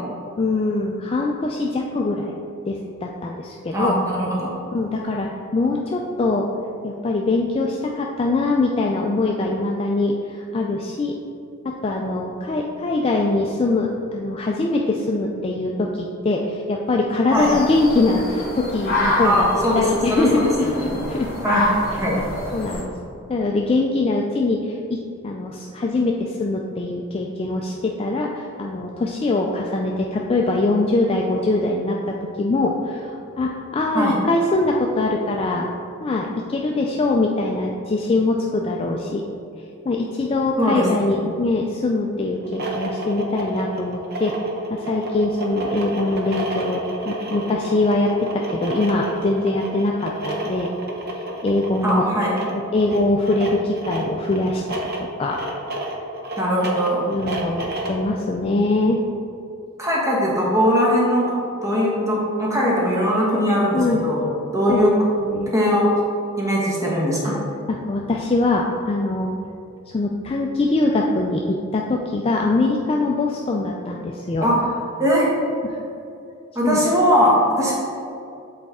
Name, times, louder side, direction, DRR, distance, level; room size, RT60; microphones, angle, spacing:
voice 1, 0.4-2.3 2.7-3.9 4.7-6.5 6.8-11.2 11.6-19.5 19.8-21.3 21.9-22.0 22.5-22.9 23.3-25.0 25.2-35.7 36.0-39.2 39.9-44.3 44.7-50.7 51.0-52.0 52.5-55.4 57.0-59.0 63.7-64.0 64.7-64.9 65.2-65.5 67.2-67.4 67.7-69.3 69.9-74.5 75.6-75.8 76.6-76.9, left 2 dB, 25° left, 0 dB, 0.3 m, -23 dB
voice 2, 4.2-4.5 17.3-17.5 19.2-19.8 20.1-20.4 21.4-21.6 22.0-22.2 33.9-34.2 40.6-41.1 51.8-52.3 56.4-57.0 59.8-61.3 61.6-64.2 64.5-64.9 65.5-65.9 66.4-67.3 74.4-74.6 75.0-75.3 76.5-77.7, equal, 15° right, -4 dB, 1.1 m, -20 dB
sound 1, 17.3-22.8, left 1 dB, 40° left, 1.2 m, -27 dB
sound 2, 42.4-58.1, right 2 dB, 50° right, 0.8 m, -30 dB
7.7 x 4.2 x 3.5 m, 2.6 s
head